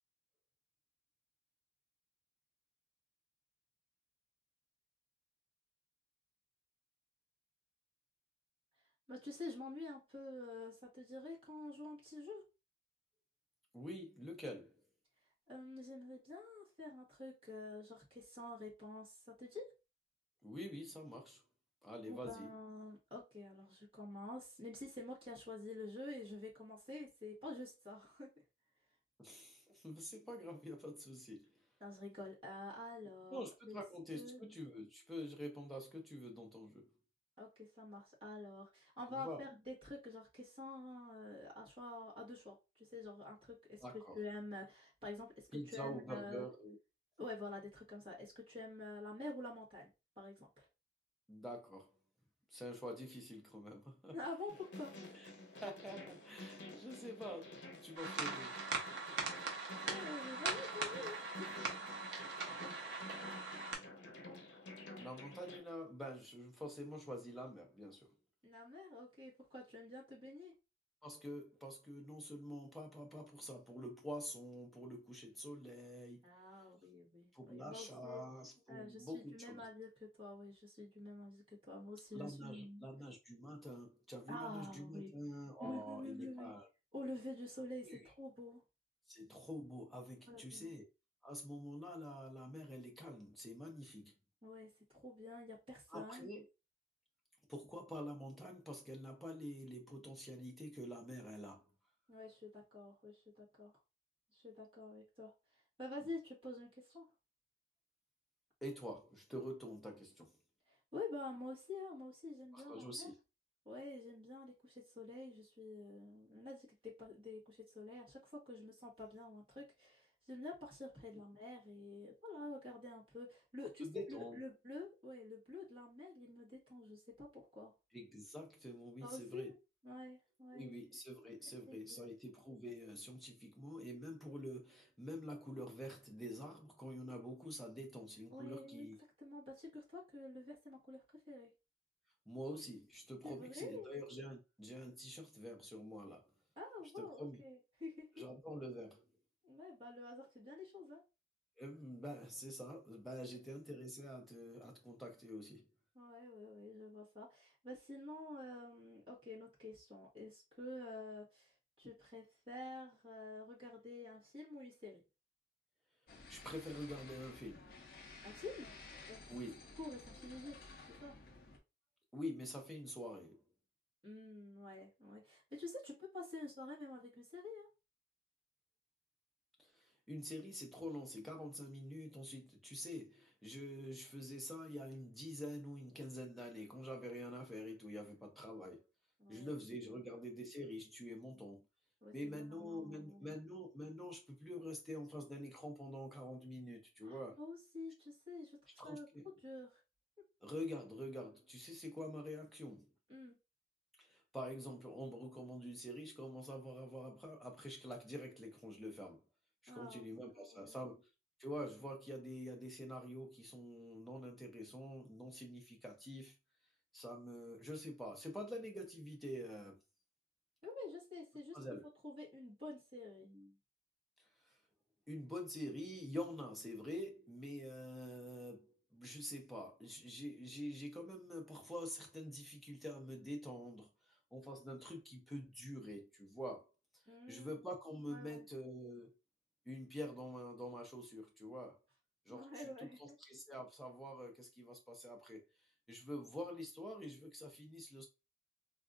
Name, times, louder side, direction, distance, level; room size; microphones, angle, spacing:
voice 1, 9.1-12.4 15.5-19.7 22.0-28.3 31.8-33.8 34.1-34.4 37.4-46.4 47.2-49.9 50.2-50.7 54.1-54.9 59.8-61.6 68.4-70.5 76.2-78.2 78.7-82.9 84.3-85.1 85.6-86.5 86.9-88.6 90.3-90.7 94.4-96.3 102.1-103.7 104.3-107.1 110.7-113.1 113.6-127.7 129.0-129.5 129.8-130.7 131.7-132.1 138.3-138.9 139.2-141.5 143.2-143.9 146.6-148.3 149.4-151.0 155.9-165.0 168.2-168.7 169.0-169.2 169.8-171.2 174.0-177.7 189.2-189.5 189.9-190.0 191.3-191.4 192.0-193.4 197.0-198.6 198.8-199.1 199.4-199.8 203.1-203.4 209.7-210.1 210.5-210.8 220.6-221.6 222.0-223.6 237.1-237.6 238.1-238.5 242.3-243.2, left 2 dB, 30° right, 1.4 m, -49 dB
voice 2, 13.7-14.8 20.4-21.4 21.8-22.5 29.2-31.5 33.3-36.9 39.1-39.4 43.8-44.2 45.5-46.8 51.3-51.9 52.5-54.1 55.1-55.3 55.5-58.6 65.0-68.1 71.0-76.7 77.3-79.7 82.1-86.7 87.8-88.0 89.1-90.9 91.2-94.1 95.9-96.5 97.5-101.7 108.6-110.3 112.5-113.2 123.8-124.4 127.9-129.5 130.5-139.0 142.3-146.2 147.0-147.4 148.2-149.0 151.6-155.7 166.3-167.7 169.3-169.6 172.1-173.4 179.6-188.9 189.3-191.6 192.1-197.4 198.8-199.3 200.4-202.9 204.0-209.2 209.6-211.1 211.4-216.3 216.9-219.8 221.5-221.9 224.4-224.6 225.1-233.9 234.3-236.7 237.3-239.1 239.7-241.8 242.3-242.7 243.0-245.4 245.9-248.1, equal, ahead, 0.7 m, -47 dB
sound 1, 54.5-65.6, left 2 dB, 85° left, 0.9 m, -52 dB
sound 2, 58.0-63.7, right 4 dB, 75° right, 0.8 m, -41 dB
sound 3, 166.1-171.6, left 3 dB, 55° left, 0.6 m, -55 dB
3.4 x 2.5 x 2.4 m
head